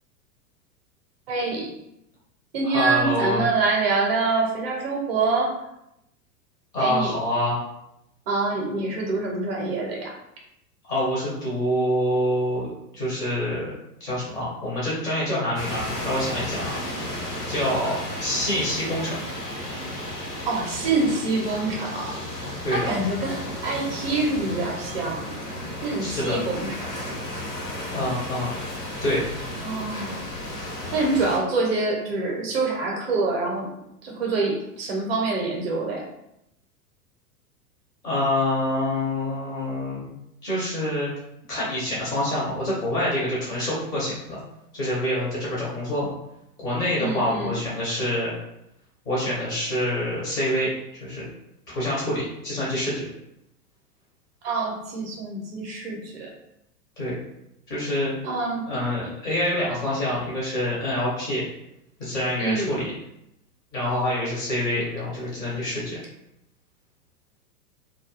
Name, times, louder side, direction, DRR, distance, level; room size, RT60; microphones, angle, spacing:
voice 1, 1.3-1.7 2.5-5.5 6.8-7.1 8.3-10.1 20.4-22.2 22.7-25.3 25.8-26.9 29.6-30.2 30.9-33.7 34.0-36.0 47.0-47.6 54.4-56.3 58.2-58.6 62.4-62.8, right 3 dB, 40° right, -1 dB, 0.6 m, -26 dB
voice 2, 2.6-3.4 6.7-7.6 10.8-12.7 12.9-13.7 14.0-16.8 17.5-19.2 22.6-22.9 26.0-26.4 27.9-28.5 29.0-29.3 38.0-40.1 40.4-41.1 41.5-44.4 44.7-46.1 46.6-48.4 49.1-51.2 51.7-53.1 57.0-57.2 57.7-58.1 58.7-61.4 62.0-62.9 63.7-66.0, left 1 dB, 10° left, -7 dB, 0.4 m, -26 dB
sound 1, 15.5-31.4, left 1 dB, 80° left, 1.0 m, -33 dB
2.3 x 2.1 x 2.9 m, 0.83 s
figure-of-eight pair, 95°, 47 cm